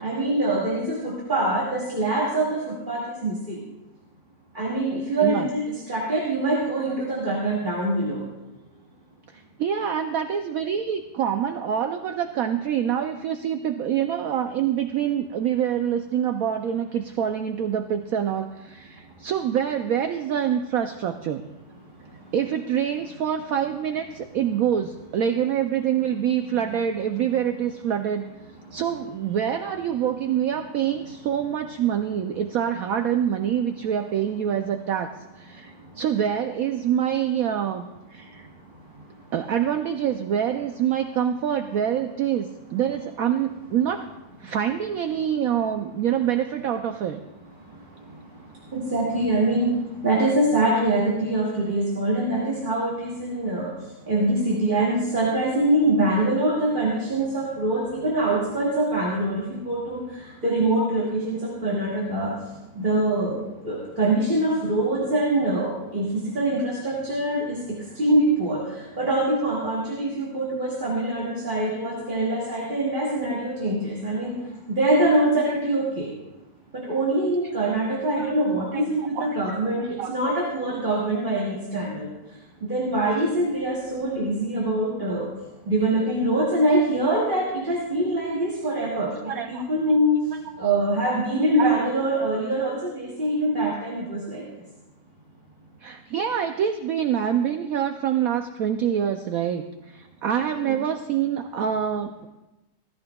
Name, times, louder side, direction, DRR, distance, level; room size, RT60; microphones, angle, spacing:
voice 1, 0.0-3.3 4.6-5.6 5.9-8.2 48.7-49.7 50.0-53.7 54.1-60.0 60.4-62.3 62.8-63.4 63.6-67.6 68.0-68.6 69.0-74.3 74.7-76.1 76.7-82.1 82.7-85.3 85.7-90.2 90.6-94.4 100.4-100.8, right 1 dB, 30° right, -6 dB, 2.1 m, -24 dB
voice 2, 9.3-21.4 22.3-28.3 28.7-38.5 39.3-44.1 44.4-47.2 78.2-78.3 78.7-79.4 80.0-80.1 89.3-89.7 90.3-90.7 91.6-91.7 95.8-102.3, right 9 dB, 70° right, 7 dB, 0.9 m, -26 dB
16.0 x 14.0 x 2.3 m, 1.0 s
omnidirectional pair, 1.9 m